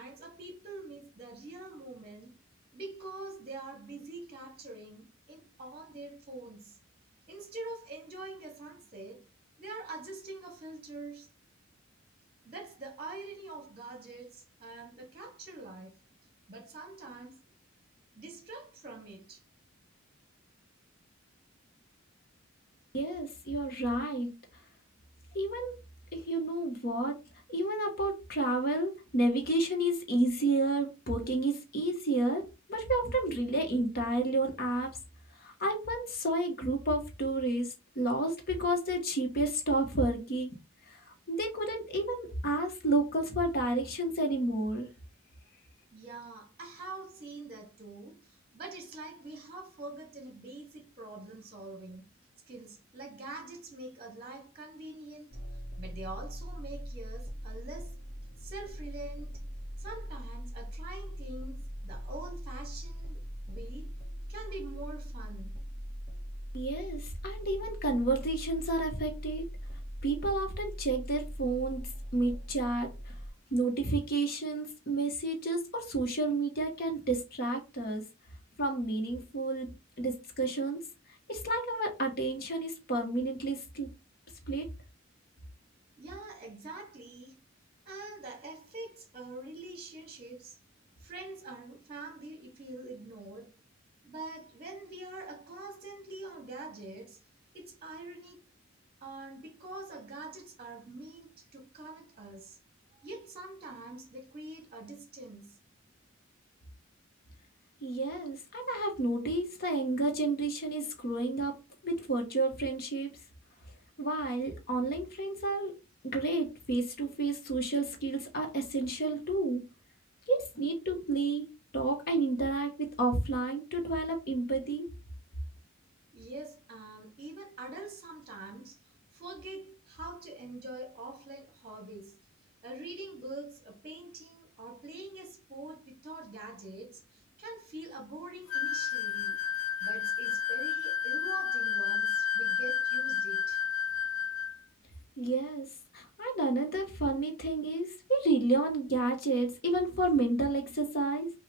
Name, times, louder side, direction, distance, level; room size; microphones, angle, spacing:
voice 1, 0.0-2.3 2.7-6.8 7.3-9.3 9.6-11.3 12.4-16.0 16.5-17.4 18.1-19.4 45.9-52.0 52.5-55.4 55.8-58.0 58.4-59.4 59.8-64.0 64.3-65.5 86.0-87.3 87.8-90.6 91.0-93.5 94.0-97.2 97.5-98.4 99.0-102.6 103.0-105.6 126.1-128.8 129.1-132.2 132.6-139.4 139.8-143.6, right 2 dB, 25° right, 1.0 m, -45 dB
voice 2, 22.9-24.3 25.3-25.7 26.1-27.2 27.5-32.4 32.7-34.9 35.4-40.5 40.9-41.0 41.3-44.9 66.5-69.5 70.0-71.8 72.1-73.2 73.5-78.0 78.6-79.7 80.0-80.8 81.3-83.9 84.5-84.7 107.8-111.6 111.8-113.2 114.0-115.7 116.1-119.6 120.3-121.5 121.7-124.9 145.2-145.7 145.9-151.3, right 2 dB, 50° left, 1.2 m, -31 dB
sound 1, 55.3-73.3, equal, 30° left, 2.0 m, -41 dB
sound 2, 138.5-144.6, left 8 dB, 70° left, 0.4 m, -31 dB
5.5 x 2.4 x 3.3 m
head